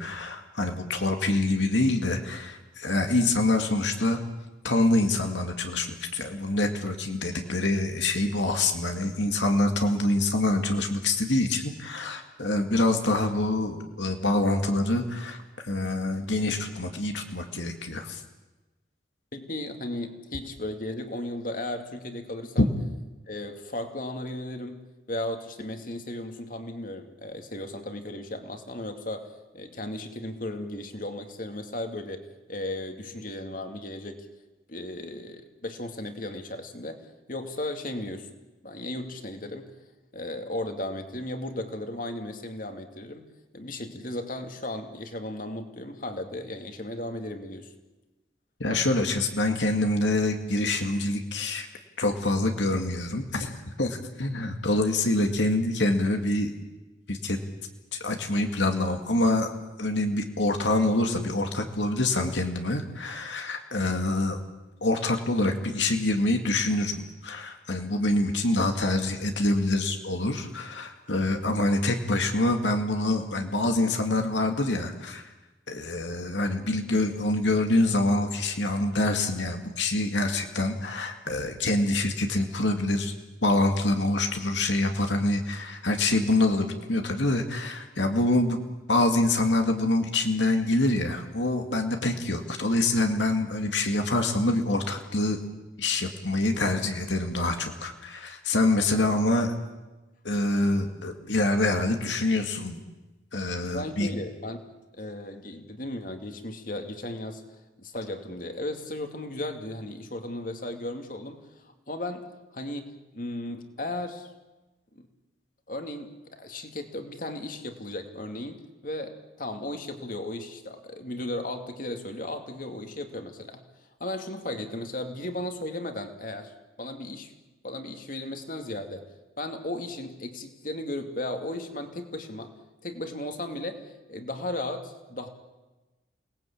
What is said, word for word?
Hani bu torpil gibi değil de yani insanlar sonuçta tanıdığı insanlarla çalışmak istiyor. Yani bu networking dedikleri şey bu aslında. Yani insanlar tanıdığı insanlarla çalışmak istediği için e, biraz daha bu e, bağlantıları e, geniş tutmak, iyi tutmak gerekiyor. Peki hani hiç böyle gelecek on yılda eğer Türkiye'de kalırsan e, farklı alanlara yönelirim veyahut işte mesleğini seviyor musun tam bilmiyorum. E, seviyorsan tabii ki öyle bir şey yapmazsın ama yoksa e, kendi şirketimi kurarım, girişimci olmak isterim vesaire böyle e, düşüncelerin var mı gelecek e, beş on sene planı içerisinde? Yoksa şey mi diyorsun? Ben ya yurt dışına giderim, e, orada devam ettiririm ya burada kalırım, aynı mesleğimi devam ettiririm. Bir şekilde zaten şu an yaşamamdan mutluyum. Hala da yani yaşamaya devam ederim mi diyorsun? Ya şöyle açıkçası ben kendimde girişimcilik çok fazla görmüyorum. Dolayısıyla kendi kendime bir şirket açmayı planlamam. Ama örneğin bir ortağım olursa, bir ortak bulabilirsem kendime, eee, ortaklı olarak bir işe girmeyi düşünürüm. Hani bu benim için daha tercih edilebilir olur. Eee, ama hani tek başıma ben bunu, hani bazı insanlar vardır ya, eee, hani bil, gö- onu gördüğün zaman o kişiyi an dersin yani bu kişi gerçekten eee, kendi şirketini kurabilir, bağlantılarını oluşturur, şey yapar hani her şey bunda da bitmiyor tabii de ya bu bu- bazı insanlar da bunun içinden gelir ya o bende pek yok. Dolayısıyla hani ben öyle bir şey yaparsam da bir ortaklığı iş yapmayı tercih ederim daha çok. Sen mesela ama eee ileride herhalde düşünüyorsun eee, Ben bir şöyle, ben e, ge- dedim ya geçmiş ya geçen yaz staj yaptım diye. Evet staj ortamı güzeldi. Hani iş ortamını vesaire görmüş oldum. Ama ben hani hmm, eğer örneğin şirkette bir tane iş yapılacak örneğin ve tamam o iş yapılıyor. O iş işte müdürler alttakilere söylüyor. Alttakiler o işi yapıyor mesela. Ama ben şunu fark ettim. Mesela biri bana söylemeden eğer bana bir iş bana bir iş verilmesinden ziyade ben o işin eksikliklerini görüp veya o işi ben tek başıma tek başıma olsam bile e, daha rahat, daha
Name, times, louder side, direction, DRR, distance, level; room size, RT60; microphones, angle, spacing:
voice 1, 0.0-4.2 4.6-18.2 22.6-22.7 48.6-51.7 52.0-56.5 57.1-57.4 57.9-59.5 59.8-64.4 64.8-75.2 75.7-83.1 83.4-88.6 88.9-95.4 95.8-99.5 100.2-102.8 103.3-104.1, left 2 dB, 80° left, 4 dB, 2.2 m, -26 dB
voice 2, 19.3-22.6 23.3-34.3 34.7-37.0 37.3-38.3 38.6-39.7 40.1-43.3 43.5-47.7 103.7-104.6 104.9-107.4 107.8-114.3 115.0-115.1 115.7-116.1 116.4-123.6 124.0-127.3 127.6-129.0 129.4-132.5 132.8-133.8 134.1-135.3, left 1 dB, 45° left, 6 dB, 2.5 m, -35 dB
29.0 x 19.5 x 8.7 m, 1.1 s
head